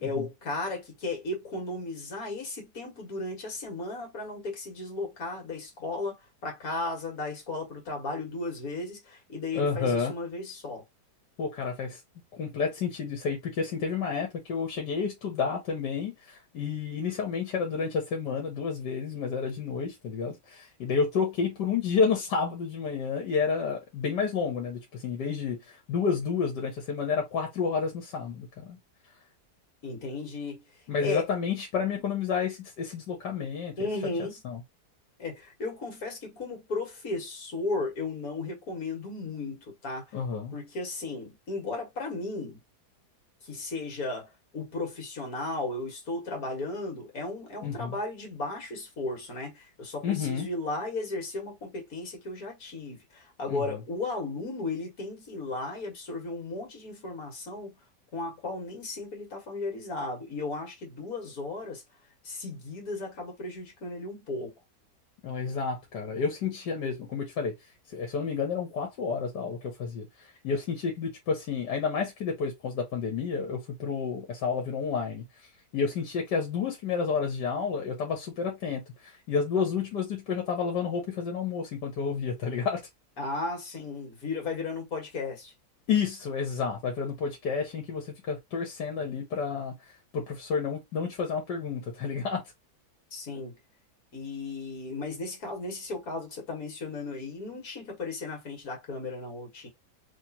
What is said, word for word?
É o Uhum. cara que quer economizar esse tempo durante a semana para não ter que se deslocar da escola para casa, da escola para o trabalho duas vezes, e daí ele faz isso Aham. uma vez só. Pô, cara, faz completo sentido isso aí, porque assim, teve uma época que eu cheguei a estudar também, e inicialmente era durante a semana, duas vezes, mas era de noite, tá ligado? E daí eu troquei por um dia no sábado de manhã, e era bem mais longo, né? Do tipo assim, em vez de duas, duas durante a semana, era quatro horas no sábado, cara. Entende? Mas É, exatamente para me economizar esse, esse deslocamento, essa uhum. chateação. É, eu confesso que como professor eu não recomendo muito, tá? Aham. Porque assim, embora para mim que seja o profissional, eu estou trabalhando, é um, é um Uhum. trabalho de baixo esforço, né? Eu só preciso Uhum. ir lá e exercer uma competência que eu já tive. Agora, Uhum. o aluno, ele tem que ir lá e absorver um monte de informação com a qual nem sempre ele está familiarizado. E eu acho que duas horas seguidas acaba prejudicando ele um pouco. Não, exato, cara. Eu sentia mesmo, como eu te falei. Se, se eu não me engano, eram quatro horas da aula que eu fazia. E eu sentia que, do tipo assim, ainda mais que depois, por causa da pandemia, eu fui pro. Essa aula virou online. E eu sentia que as duas primeiras horas de aula eu tava super atento. E as duas últimas, do tipo, eu já tava lavando roupa e fazendo almoço enquanto eu ouvia, tá ligado? Ah, sim, vira, vai virando um podcast. Isso, exato. Vai virando um podcast em que você fica torcendo ali para o professor não, não te fazer uma pergunta, tá ligado? Sim. E mas nesse caso, nesse seu caso que você está mencionando aí, não tinha que aparecer na frente da câmera, não, ou tinha?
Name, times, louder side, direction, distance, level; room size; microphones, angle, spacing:
voice 1, 0.0-6.2 6.4-10.8 29.8-30.6 31.0-31.3 33.8-34.3 35.2-40.2 40.5-42.6 43.4-57.7 58.1-61.8 62.2-64.5 83.2-85.5 93.1-93.6 94.1-99.7, left 3 dB, 60° left, 2.0 m, -35 dB
voice 2, 9.5-10.1 11.4-12.0 12.3-28.8 30.9-33.7 34.2-34.6 40.1-40.6 47.6-47.9 50.0-50.5 53.5-53.8 65.2-67.5 67.9-75.2 75.7-82.8 85.9-89.7 90.1-92.4, left 5 dB, 75° left, 1.7 m, -30 dB
3.4 x 3.3 x 2.8 m
omnidirectional pair, 1.8 m